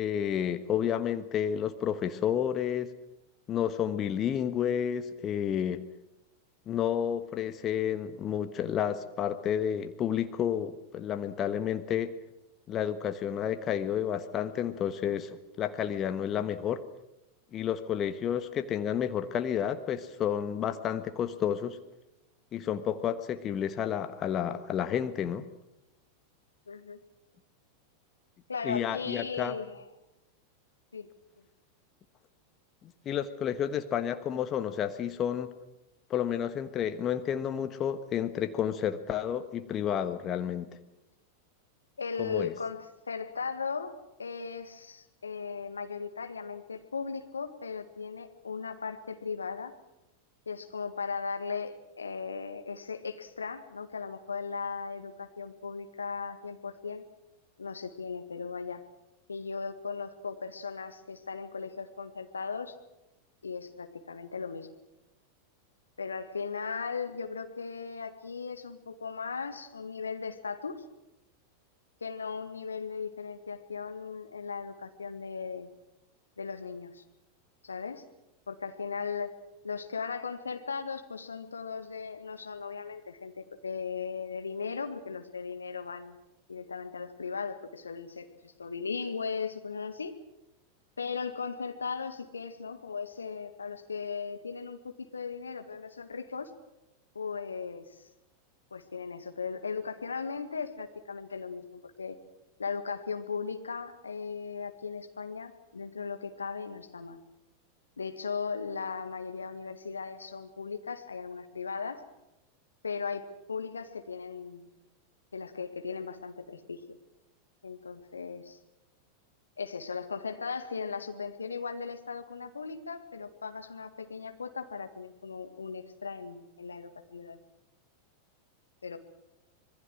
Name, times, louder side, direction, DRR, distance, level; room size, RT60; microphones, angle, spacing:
voice 1, 0.0-2.9 3.5-5.8 6.7-12.1 12.7-16.8 17.5-21.8 22.5-25.4 28.6-29.6 32.8-35.5 36.1-40.7 42.2-42.5, left 9 dB, 30° left, 10 dB, 1.3 m, -31 dB
voice 2, 26.7-27.0 28.5-29.8 30.9-31.1 42.0-49.7 50.5-57.0 57.6-58.8 59.3-62.7 63.4-64.7 66.0-70.8 72.0-75.7 76.4-77.0 77.6-78.0 78.5-79.3 79.6-86.2 86.5-90.2 91.0-96.5 97.2-98.0 98.7-102.2 102.6-107.2 108.0-112.0 112.8-114.7 115.3-117.0 117.6-118.6 119.6-127.4 128.8-129.0, left 5 dB, 75° left, 8 dB, 1.9 m, -37 dB
26.5 x 21.0 x 6.3 m, 0.92 s
figure-of-eight pair, 90°, 0 cm